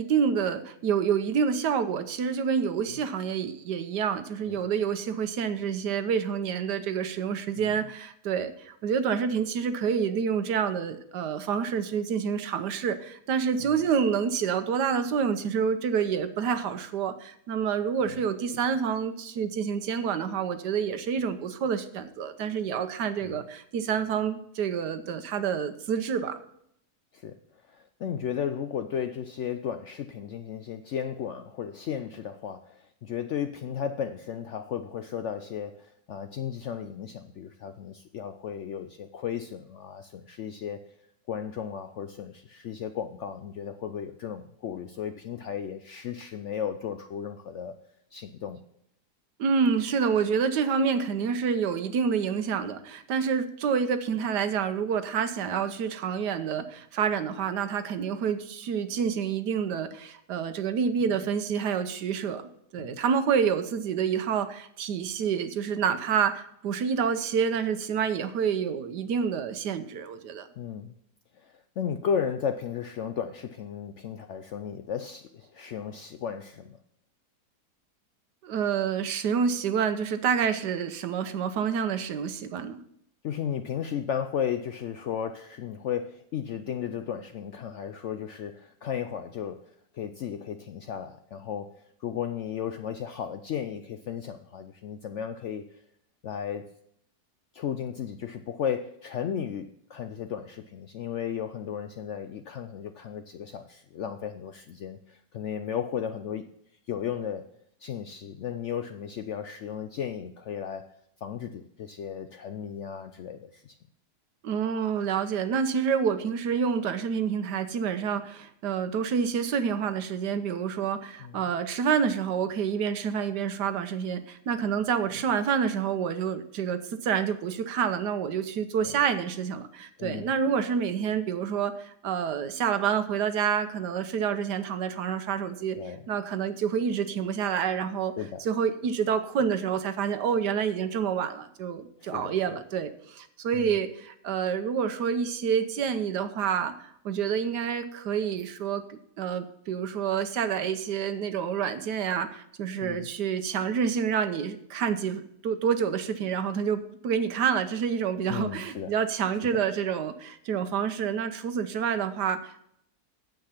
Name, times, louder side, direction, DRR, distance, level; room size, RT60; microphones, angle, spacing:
voice 1, 0.0-26.4 49.4-70.5 78.4-82.8 114.4-135.8 136.1-138.1 138.4-162.7, right 7 dB, 85° right, 10 dB, 1.5 m, -28 dB
voice 2, 27.7-40.8 41.3-47.8 48.1-48.6 62.8-63.0 70.6-70.9 71.3-76.8 83.2-89.6 89.9-91.7 92.0-95.8 96.2-96.7 97.5-106.5 106.9-107.4 107.8-110.9 111.2-113.7 121.2-121.4 128.8-128.9 130.0-130.3 135.7-136.0 138.2-138.5 142.0-142.3 143.5-143.7 152.8-153.1 158.3-158.9, left 8 dB, 70° left, 9 dB, 0.7 m, -34 dB
9.2 x 7.9 x 5.7 m, 0.71 s
omnidirectional pair, 1.7 m